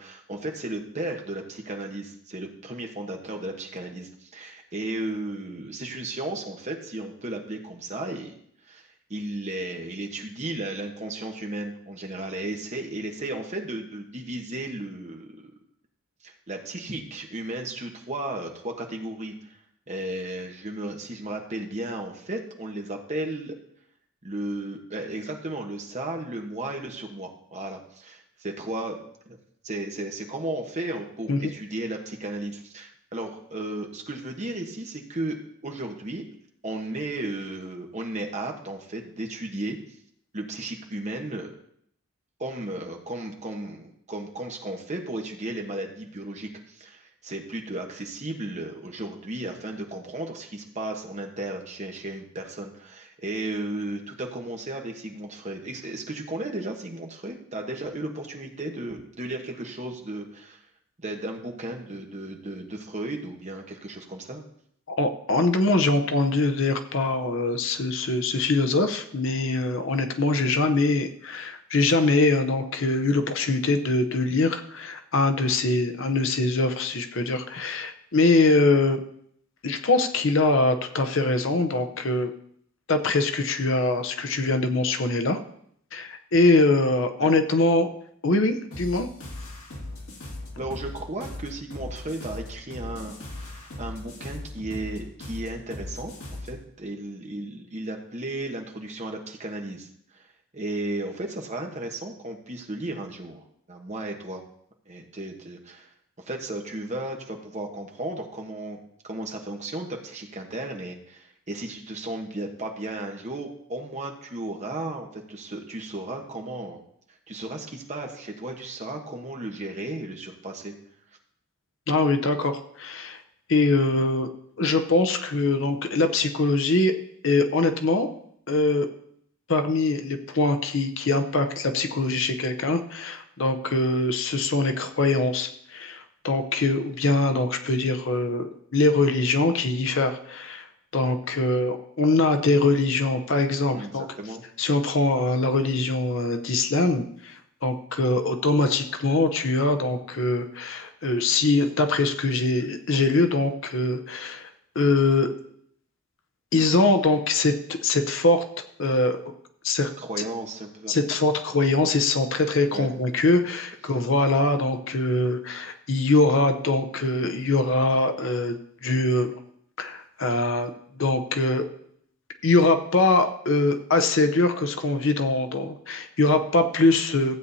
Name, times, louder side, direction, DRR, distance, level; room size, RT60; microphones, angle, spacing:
voice 1, 0.0-8.3 8.6-15.4 16.2-19.6 19.9-23.6 24.2-29.0 29.3-29.4 29.6-35.4 35.6-36.2 36.6-39.8 40.3-41.5 42.4-60.6 61.0-64.4 87.2-87.3 90.6-100.3 100.5-104.4 104.9-105.9 106.2-116.8 117.3-120.7 143.7-144.4 160.0-160.9 162.7-162.9, right 1 dB, 30° right, 2 dB, 1.1 m, -34 dB
voice 2, 64.9-79.0 79.6-82.3 82.9-85.4 85.9-87.9 88.2-89.1 121.9-123.2 123.5-124.3 124.6-126.9 127.2-128.1 128.5-128.9 129.5-140.6 140.9-144.0 144.6-154.5 154.7-155.3 156.5-158.5 158.8-159.2 159.6-159.9 160.9-169.3 169.8-171.7 172.4-177.4, left 2 dB, 60° left, 8 dB, 0.7 m, -23 dB
sound 1, 88.7-96.6, left 1 dB, 75° left, 2.3 m, -38 dB
15.0 x 8.4 x 2.8 m, 0.68 s
head